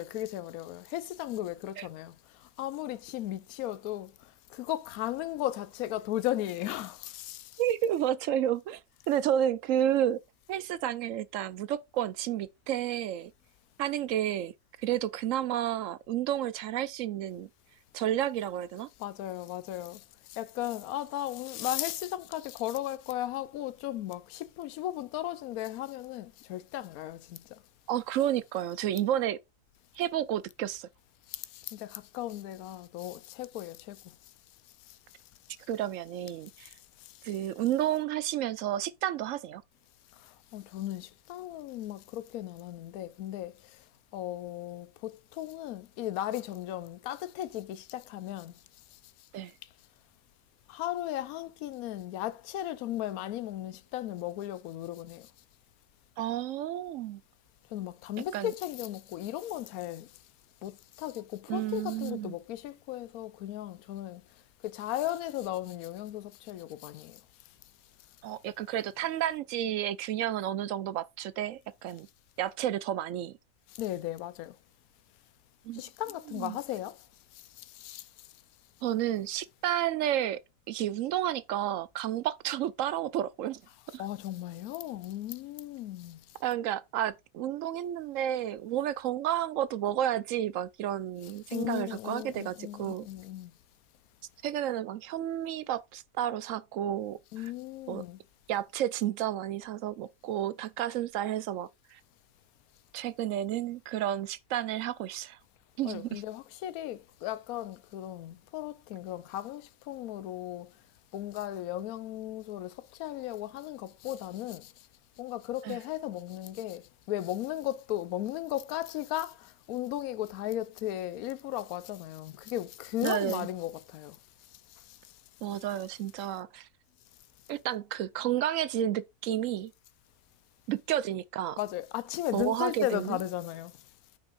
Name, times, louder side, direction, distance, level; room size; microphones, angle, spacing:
voice 1, 0.0-2.1 2.6-4.1 4.5-7.5 19.0-20.0 20.3-27.6 31.3-34.0 40.5-43.5 44.1-48.5 50.7-55.3 57.7-60.1 60.6-60.7 61.0-64.2 64.6-67.2 73.7-74.5 75.7-77.0 77.6-78.0 84.0-86.2 91.5-93.5 97.3-98.2 105.8-110.7 111.1-114.7 115.2-124.2 131.6-133.7, left 13 dB, 85° left, 1.1 m, -36 dB
voice 2, 7.6-8.8 9.1-10.2 10.5-13.3 13.8-14.5 14.8-17.5 17.9-18.9 27.9-29.4 30.0-30.9 35.7-36.7 37.2-39.6 49.3-49.5 56.2-57.2 58.3-58.5 61.5-62.3 68.2-72.1 72.4-73.4 75.6-75.8 76.3-76.6 78.8-80.4 80.7-83.6 83.9-84.0 86.4-93.1 94.4-97.5 97.9-98.0 98.5-102.0 102.9-105.4 105.8-106.2 115.6-115.8 123.0-123.5 125.4-126.7 127.5-129.7 130.7-131.6 132.3-133.2, right 11 dB, 70° right, 0.9 m, -31 dB
8.9 x 3.5 x 5.3 m
omnidirectional pair, 1.5 m